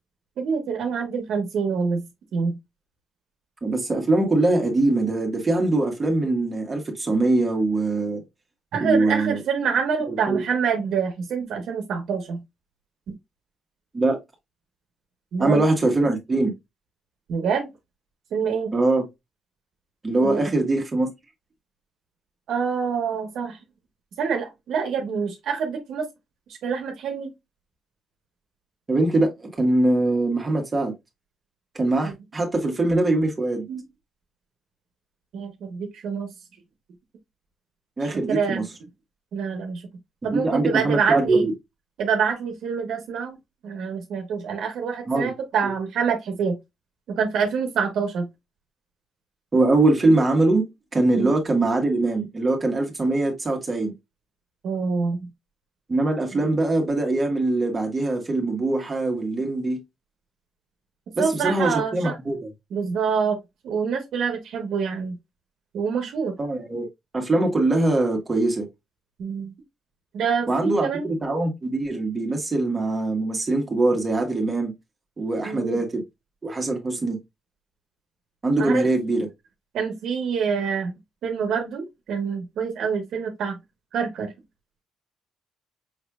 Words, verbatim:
كبرت الآن عدى الخمسين ولا الستين. بس افلامه كلها قديمه. ده ده في عنده افلام من ألف وتسعمية و آخر آخر و فيلم عمله بتاع محمد حسين في ألفين وتسعتاشر. لا، عمل بجد؟ واحد في ألفين وعشرين. بجد؟ فيلم ايه؟ اه، اللي هو مم. اخر ديك في مصر. اه صح. استنى، لا لا يا ابني، مش آخر ديك في مصر، مش كان أحمد حلمي؟ يا بنتي لا، كان آه، محمد سعد كان معاه حتى في الفيلم ده بيومي فؤاد. آخر ديك في مصر. اخر ديك في فاكرة. مصر. لا لا مش فاكرة. طب انت ممكن عندك تبقى محمد تبعت سعد لي، برضه. يبقى ابعت لي الفيلم ده اسمه. انا ما سمعتوش، انا اخر واحد اه، سمعته بتاع محمد حسين وكان في ألفين وتسعتاشر. هو اول فيلم عمله كان اللي مم. هو كان مع عادل امام، اللي هو كان ألف وتسعمية وتسعة وتسعين. اه. انما الافلام بقى بدأ يعمل بعديها فيلم بوحة واللمبي. بس هو بس بصراحة هو بصراحة شخصية ش... محبوبة. بالظبط، والناس كلها بتحبه يعني، ومشهور. اه يعني افلامه كلها كويسة. مم. ده في وعنده على كمان. فكرة تعاون كبير، بيمثل مع ممثلين كبار زي عادل امام واحمد مم. راتب وحسن حسني. عنده جماهيرية عارف، كبيرة. كان في آه، فيلم برضو كان كويس قوي، الفيلم بتاع كركر.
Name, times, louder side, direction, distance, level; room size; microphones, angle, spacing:
voice 1, 0.4-2.0 2.3-2.5 8.7-12.4 15.3-15.6 17.3-17.7 18.3-18.7 20.2-20.5 22.5-23.6 24.2-26.1 26.6-27.3 32.0-32.1 33.7-33.8 35.3-36.3 38.3-38.6 39.3-39.8 40.2-41.5 42.0-43.4 43.6-46.6 47.2-48.3 51.2-51.3 54.6-55.3 61.2-62.2 62.7-63.4 63.6-65.1 65.7-66.3 69.2-69.5 70.1-71.1 75.4-75.8 78.6-78.9 79.7-80.9 81.2-83.6 83.9-84.3, right 6 dB, 75° right, 1.1 m, -26 dB
voice 2, 3.6-8.2 8.8-9.4 10.1-10.4 13.9-14.2 15.4-16.5 18.7-19.0 20.0-21.1 28.9-30.9 31.7-33.6 38.0-38.6 40.3-41.5 45.1-45.3 45.6-45.7 49.5-53.9 55.9-59.8 61.2-62.5 66.4-66.9 67.1-68.7 70.5-74.7 75.2-76.0 76.4-77.2 78.4-79.3, right 2 dB, 30° right, 1.4 m, -22 dB
5.8 x 3.1 x 2.3 m
cardioid pair, 90°, 0 cm